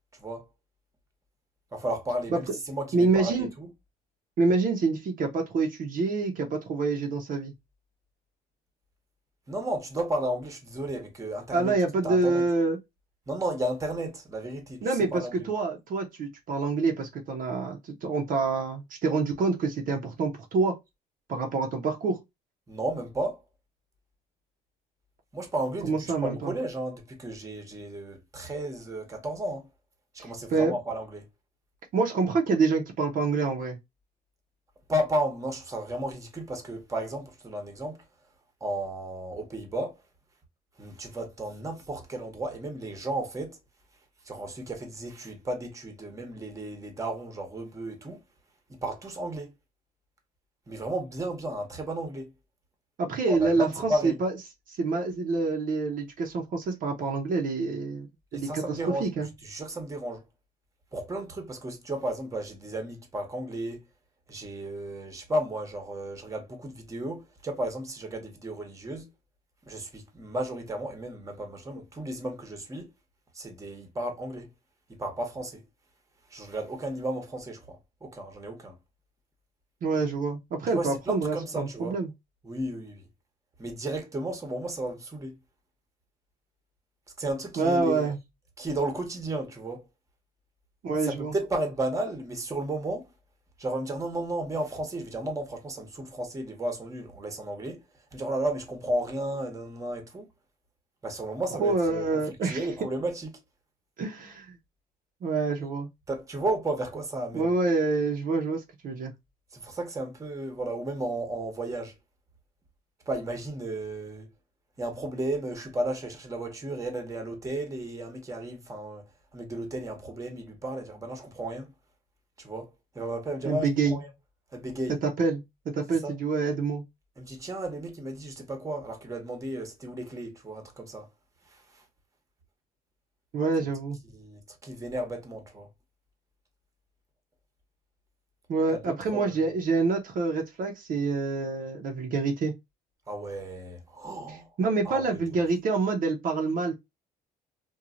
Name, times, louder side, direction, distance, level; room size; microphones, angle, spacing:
voice 1, 1.7-3.7 9.5-11.7 12.0-12.4 13.3-15.5 22.7-23.4 25.3-29.7 30.1-31.2 34.9-38.0 38.6-40.0 40.8-43.6 44.3-48.2 48.8-49.5 50.7-52.3 53.3-54.2 58.3-59.1 59.4-60.2 60.9-63.8 64.3-69.1 69.7-72.9 73.3-74.5 75.0-75.6 76.3-78.7 80.7-81.9 82.4-83.0 83.6-85.4 87.2-88.1 88.6-89.9 91.0-93.1 93.6-97.8 98.1-100.3 101.0-103.3 106.1-107.5 109.5-111.9 113.1-114.3 114.8-119.0 119.3-121.7 122.4-122.7 122.9-124.1 124.5-125.0 126.0-126.1 127.2-131.1 131.7-131.8 134.1-135.7 138.8-139.3 143.1-144.5 144.8-145.4, right 1 dB, 20° right, 0.9 m, -33 dB
voice 2, 2.9-3.5 4.4-7.5 11.5-12.8 14.8-20.8 21.3-22.2 25.9-26.5 30.2-30.8 31.9-33.8 53.0-54.3 54.7-58.1 58.3-59.3 79.8-82.1 87.6-88.2 90.8-91.3 101.6-102.7 104.0-104.6 105.2-105.9 107.3-109.1 123.4-124.0 124.9-126.8 133.3-134.0 138.5-142.5 144.3-146.7, right 4 dB, 55° right, 0.7 m, -27 dB
3.0 x 2.3 x 2.4 m
cardioid pair, 110°, 17 cm